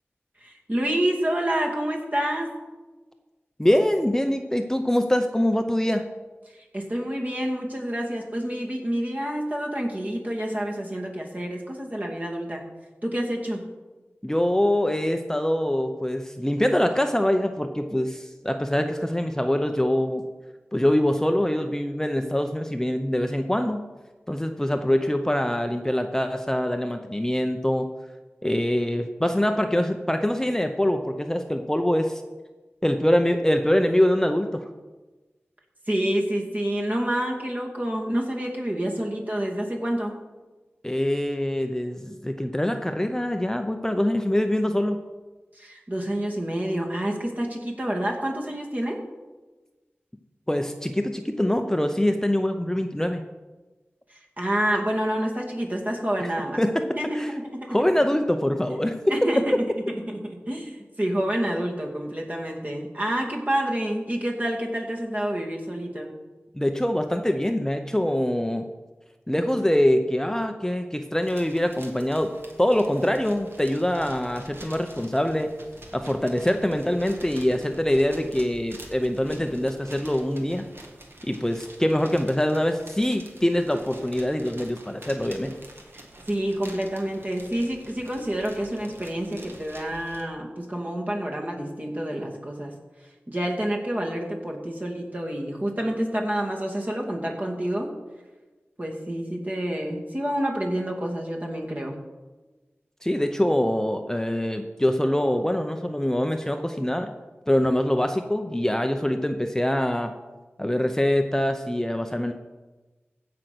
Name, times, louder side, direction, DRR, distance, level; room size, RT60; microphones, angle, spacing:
voice 1, 0.4-2.5 6.5-12.6 13.0-13.6 35.9-40.1 45.5-49.0 54.4-56.6 56.9-57.8 59.1-59.6 60.1-60.2 60.5-66.1 86.3-92.7 93.3-97.9 98.8-102.0, right 1 dB, 35° right, -1 dB, 2.4 m, -28 dB
voice 2, 3.6-6.0 14.2-20.2 20.7-23.8 24.3-27.9 28.4-32.2 32.8-34.7 40.8-45.0 50.5-53.2 56.6-56.8 57.1-57.3 57.7-59.0 66.5-68.7 69.3-72.3 72.6-75.5 75.9-80.7 81.2-85.5 103.0-107.1 107.5-110.1 110.6-112.3, left 1 dB, 10° left, 6 dB, 0.7 m, -24 dB
sound 1, 71.2-90.2, right 1 dB, 60° right, 1.8 m, -47 dB
15.5 x 5.2 x 6.1 m, 1.2 s
wide cardioid pair, 50°, 4 cm